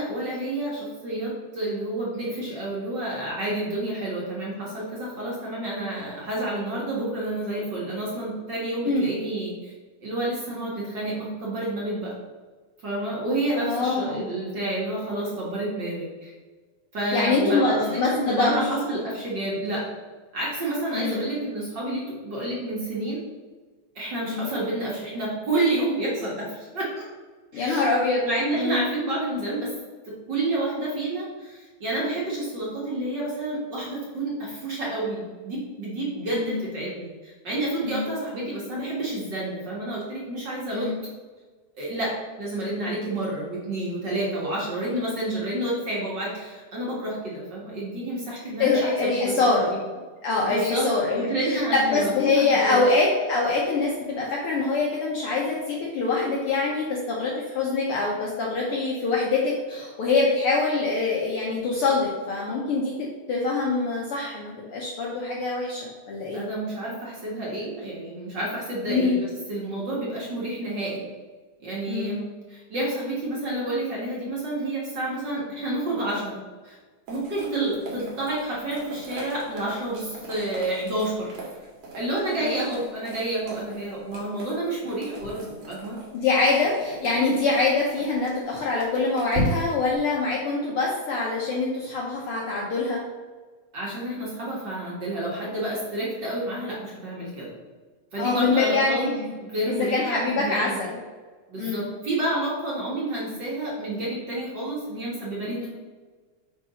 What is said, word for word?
ولا هي شخصيات اللي هو بنقفش أو اللي هو عادي الدنيا حلوة تمام، حصل كذا خلاص تمام أنا هازعل النهارده بُكرة أنا زي الفل، أنا أصلًا تاني يوم إمم. بتلاقيني اللي هو لسه هنقعد نتخانق، ما تكبّري دماغِك بقى، فاهمة؟ وهي نفس الش آه. البتاع اللي هو خلاص كبّري دماغِك. يعني أنتم فما حسيتش إن مثلًا برّه حصل قفش جامد لأ، عكس مثلًا عايزة إمم. أقول لِك إن صحابي اللي ت باقول لِك من سنين، إحنا مش حصل بيننا قفش، إحنا كل يوم بيحصل قفش. يا نهار أبيض! مع إن إحنا إمم. عارفين بعض من زمان، بس كل واحدة فينا يعني أنا ما باحبش الصداقات اللي هي مثلًا واحدة تكون قفوشة أوي، دي ب دي بجد بتتعبني، مع إن المفروض دي أكتر صاحبتي، بس أنا ما باحبش الزن، فاهمة؟ أنا قُلت لِك مش عايزة أرُد، إمم. آآ لأ، لازم أرن عليكِ مرة واتنين وتلاتة وعشرة وأرن messenger وأرن واتساب وأبعت أنا باكره كده، فاهمة؟ ادّيني مساحتي إن أنا ال مش عايزة أرُد الحصار، دلوقتي. آه، بالضبط، الحصار ال وترن لأ، بس هاجاوبها، بُكرة هي هاجاوبها. أوقات أوقات الناس بتبقى فاكرة إن هي كده مش عايزة تسيبِك لوحدِك يعني تستغرقي في حزنِك أو تستغرقي في وحدتِك، وهي بتحاول آآ يعني توصل لِك، فممكن دي تتفهم صح، ما تبقاش برضه حاجة وحشة والّا إيه؟ أنا مش عارفة أحسبها إيه، يعني مش عارفة أحسب ده إيه، إمم. بس الموضوع ما بيبقاش مُريح نهائي. يعني إمم. اللي هي صاحبتي مثلًا اللي باقول لِك عليها دي مثلًا، هي الساعة مثلًا إحنا هنخرج عشرة ممكن تل تلطعِك حرفيًا في الشارع لعشرة ونُص حداشر اللي هو أنا جاية أهو، أنا جاية أهو، أنا جاية أهو، ما هو الموضوع ده مش مُريح برضه، فاهمة؟ دي عادة؟ يعني دي عادة فيها إنها بتتأخر على كل مواعيدها والّا معاكم أنتم بس علشان أنتم صحابها فهتعدّوا لها؟ عشان إحنا أصحابها فهنعدّي لها، لو حد بقى strict أوي معاها لأ، مش هتعمل كده. فدي آه، من برضه باب علاقات يعني غير إذا كان مُريحة حبيبك نهائي. عسل. بالضبط. إمم. في بقى علاقة أنا عمري ما هانساها من جانب تاني خالص، إن هي مسببة لي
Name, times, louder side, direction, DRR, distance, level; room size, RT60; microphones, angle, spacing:
voice 1, 0.0-9.7 10.0-12.2 12.8-16.3 16.9-17.8 18.1-19.9 20.3-23.2 24.0-27.1 27.5-27.8 28.2-29.7 30.1-40.9 41.8-49.7 50.4-50.9 51.1-52.8 66.3-71.0 71.6-76.8 77.1-81.3 81.9-86.0 86.6-86.8 93.7-97.5 98.1-99.0 99.4-100.8 101.5-105.7, right 1 dB, 40° right, -5 dB, 1.9 m, -29 dB
voice 2, 13.5-14.2 17.1-18.6 20.9-21.3 24.2-24.5 27.5-28.2 28.5-28.8 36.3-36.7 37.8-38.1 40.7-41.0 48.6-49.7 50.2-62.9 63.3-66.4 68.9-69.2 71.9-72.2 82.4-82.5 86.1-93.0 98.2-99.3 99.7-101.0 101.6-101.9 105.6-105.7, left 3 dB, 60° left, -3 dB, 1.5 m, -24 dB
sound 1, 77.1-90.0, right 1 dB, 85° right, 3.4 m, -37 dB
8.5 x 3.7 x 5.1 m, 1.4 s
omnidirectional pair, 3.5 m